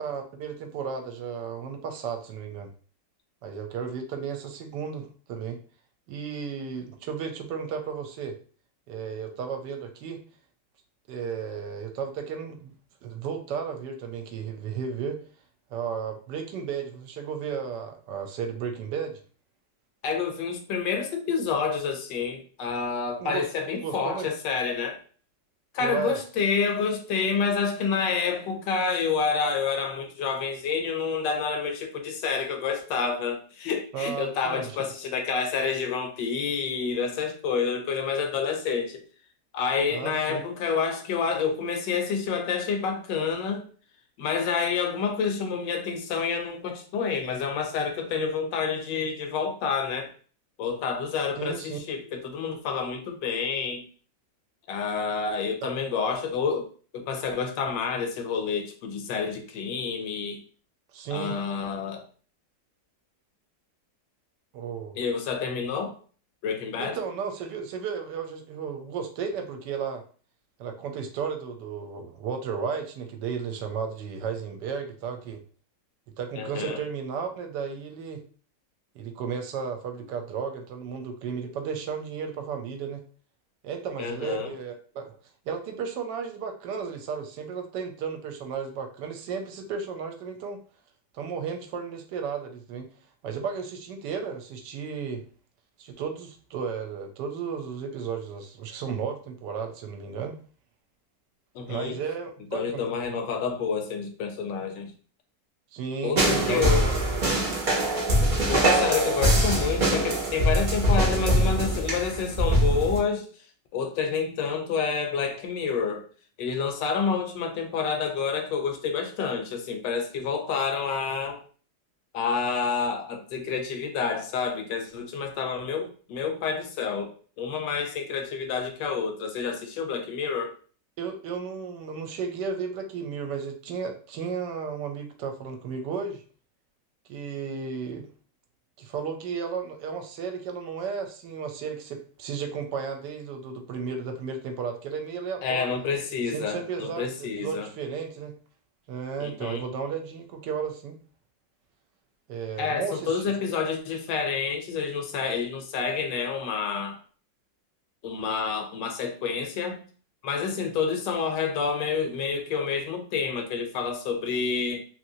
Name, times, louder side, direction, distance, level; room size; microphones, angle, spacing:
voice 1, 0.0-2.7 3.4-5.6 6.1-8.4 8.9-10.2 11.1-12.7 13.0-15.2 15.7-19.2 23.2-24.3 25.8-26.2 33.9-34.8 39.9-40.4 51.4-51.8 55.6-55.7 60.9-61.3 64.5-65.0 66.8-70.0 70.6-75.4 76.2-78.2 78.9-83.0 83.6-85.1 85.5-90.6 91.1-92.9 93.2-95.3 95.8-100.4 101.7-102.9 105.7-107.2 131.0-136.2 137.1-138.1 138.8-145.8 146.3-148.3 148.9-151.0 152.3-153.3, right 6 dB, 75° right, 1.1 m, -34 dB
voice 2, 20.0-25.0 25.7-39.0 39.5-43.6 44.2-50.1 50.6-53.8 54.7-56.7 56.9-60.4 61.1-62.0 65.0-66.0 66.4-67.0 76.4-76.8 84.0-84.5 101.5-102.0 102.5-104.9 106.0-106.8 108.5-113.3 113.7-116.0 116.4-121.4 122.1-130.5 145.4-147.7 149.2-149.6 152.6-157.0 158.0-159.8 160.2-164.8, left 5 dB, 80° left, 1.2 m, -28 dB
sound 1, 106.2-113.0, right 1 dB, 60° right, 0.5 m, -23 dB
3.0 x 2.8 x 2.6 m
omnidirectional pair, 2.0 m